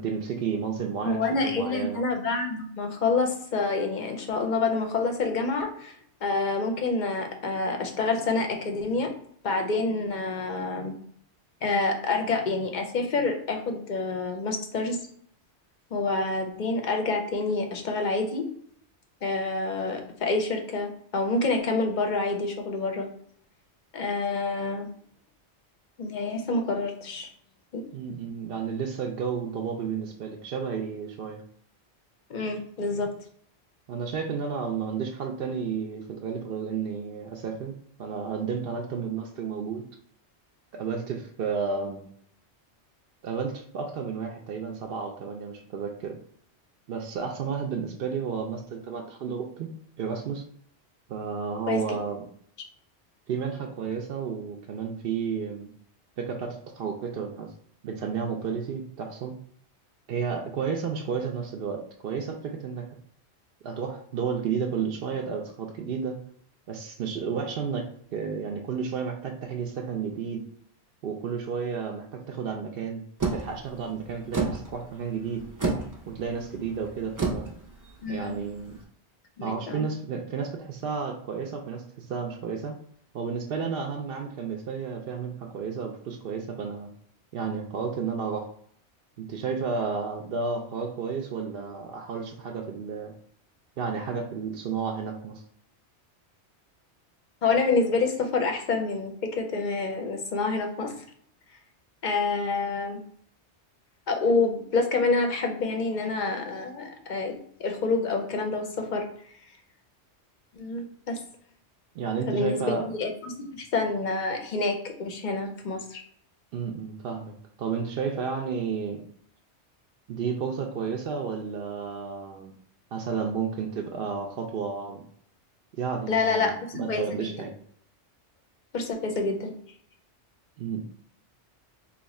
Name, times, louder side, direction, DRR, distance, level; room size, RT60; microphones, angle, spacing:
voice 1, 0.0-2.0 27.9-31.4 33.9-37.7 38.0-39.8 40.7-42.0 43.2-46.1 46.9-49.7 50.0-50.4 51.1-52.2 53.3-55.7 56.2-57.5 57.8-59.3 60.1-62.8 63.6-66.2 66.7-70.4 71.0-73.0 73.3-75.4 76.1-77.5 78.1-78.8 79.4-82.8 83.1-86.9 87.3-88.5 89.2-93.1 93.8-95.4 111.9-112.8 116.5-119.0 120.1-122.5 122.9-125.0 125.7-127.5 130.6-130.8, right 6 dB, 60° right, 1 dB, 0.7 m, -32 dB
voice 2, 1.1-5.9 6.2-9.1 9.4-10.9 11.6-15.0 15.9-18.4 19.2-23.1 23.9-24.9 26.0-27.3 27.7-27.8 32.3-33.1 51.7-51.8 78.0-78.3 79.4-79.9 97.4-100.9 102.0-103.0 104.1-109.1 110.5-111.2 112.3-116.0 126.1-126.5 126.9-127.0 128.7-129.5, left 3 dB, 50° left, 4 dB, 0.6 m, -27 dB
sound 1, 73.2-78.8, right 3 dB, 25° right, 0.4 m, -32 dB
2.8 x 2.4 x 4.1 m, 0.63 s
omnidirectional pair, 1.2 m